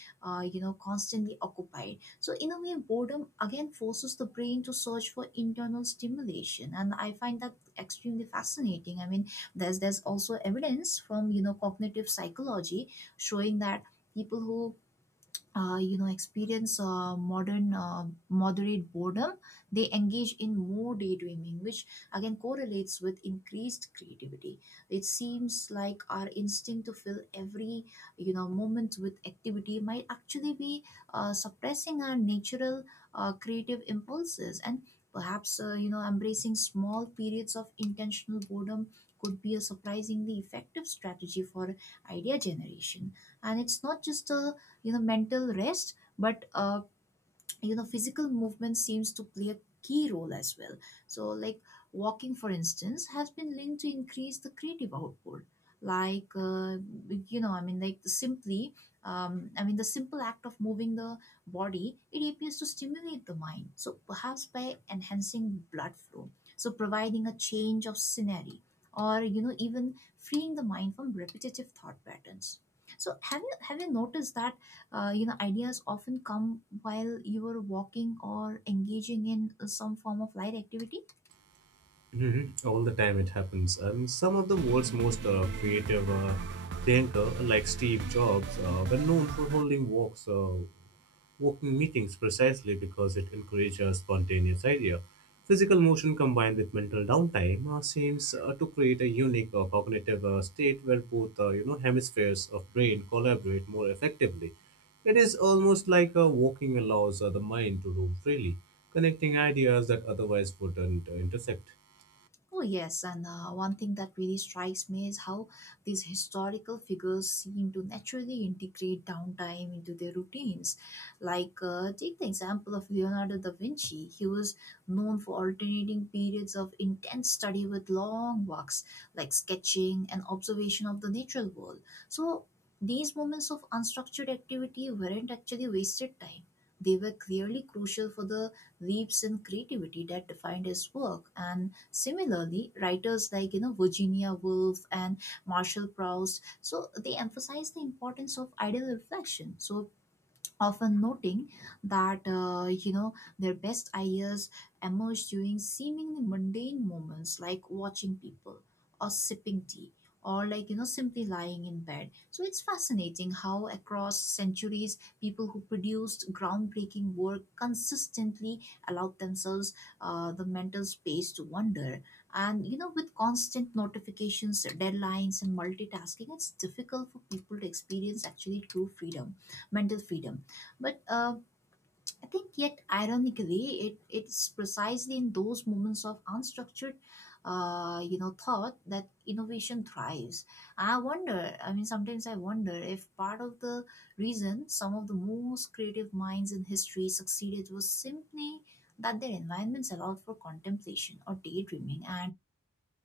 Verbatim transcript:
uh, you know constantly occupied. So in a way, boredom again forces the brain to search for internal stimulation, and I find that extremely fascinating. I mean, there's there's also evidence from you know cognitive psychology showing that people who uh, you know experience uh, modern uh, moderate boredom, they engage in more daydreaming, which again correlates with increased creativity. It seems like our instinct to fill every you know moment with activity might actually be uh, suppressing our natural uh, creative impulses. And perhaps uh, you know embracing small periods of intentional boredom could be a surprisingly effective strategy for idea generation. And it's not just a you know mental rest, but uh, you know physical movement seems to play a key role as well. So like walking, for instance, has been linked to increase the creative output. Like uh, you know I mean like simply um, I mean the simple act of moving the body, it appears to stimulate the mind, so perhaps by enhancing blood flow, so providing a change of scenery, or you know even freeing the mind from repetitive thought patterns. So have you have you noticed that uh, you know ideas often come while you are walking or engaging in some form of light activity? Mhm. All the time it happens. And some of the world's most uh, creative uh, thinker, like Steve Jobs, uh, were known for holding walks, uh, walking meetings precisely because it encouraged a spontaneous idea. Physical motion combined with mental downtime uh, seems uh, to create a unique uh, cognitive uh, state where both uh, you know hemispheres of brain collaborate more effectively. It is almost like uh, walking allows uh, the mind to roam freely, connecting ideas that otherwise wouldn't uh, intersect. Oh, yes, and uh, one thing that really strikes me is how these historical figures seem to naturally integrate downtime into their routines. Like, uh, take the example of Leonardo da Vinci. He was known for alternating periods of intense study with long walks, like sketching and observation of the natural world. So, these moments of unstructured activity weren't actually wasted time. They were clearly crucial for the leaps in creativity that defined his work. And similarly, writers like you know Virginia Woolf and Marshall Proust, so they emphasize the importance of idle reflection. So often noting that uh, you know their best ideas emerge during seemingly mundane moments, like watching people or sipping tea, or like you know simply lying in bed. So it's fascinating how across centuries people who produced groundbreaking work consistently allowed themselves uh, the mental space to wonder. And you know with constant notifications, deadlines, and multitasking, it's difficult for people to experience actually true freedom, mental freedom. But uh, I think, yet ironically, it it's precisely in those moments of unstructured, uh, you know, thought that innovation thrives. I wonder. I mean, sometimes I wonder if part of the reason some of the most creative minds in history succeeded was simply that their environments allowed for contemplation or daydreaming, and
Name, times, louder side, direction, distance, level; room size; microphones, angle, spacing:
voice 1, 0.0-13.8 14.2-14.8 15.5-45.9 46.2-46.9 47.6-55.4 55.8-66.3 66.6-68.6 68.9-72.6 72.9-81.0 112.5-132.4 132.8-136.4 136.8-149.9 150.6-158.6 159.0-159.9 160.2-181.4 182.3-202.3, left 1 dB, 15° left, 0.6 m, -35 dB
voice 2, 82.1-86.4 86.9-90.7 91.4-95.0 95.5-104.5 105.0-108.5 108.9-111.6, right 4 dB, 90° right, 0.8 m, -28 dB
sound 1, 84.5-89.6, right 5 dB, 50° right, 0.4 m, -38 dB
4.0 x 2.5 x 3.7 m
head